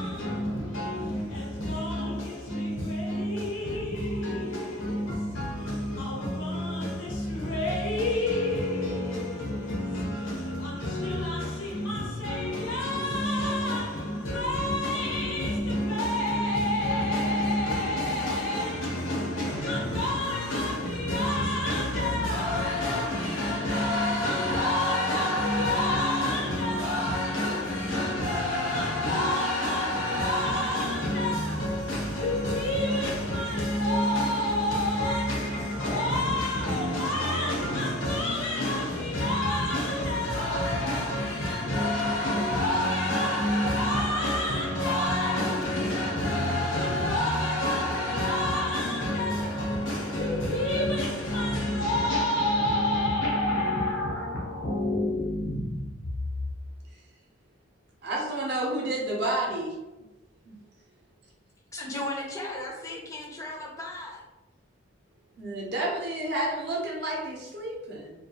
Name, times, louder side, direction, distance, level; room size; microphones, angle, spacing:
voice 1, 0.0-55.9, left 1 dB, 90° left, 0.8 m, -28 dB
voice 2, 58.0-59.8 65.4-68.1, right 1 dB, 60° right, 0.6 m, -30 dB
voice 3, 61.7-64.2, left 1 dB, 15° left, 0.4 m, -36 dB
2.3 x 2.2 x 2.8 m
head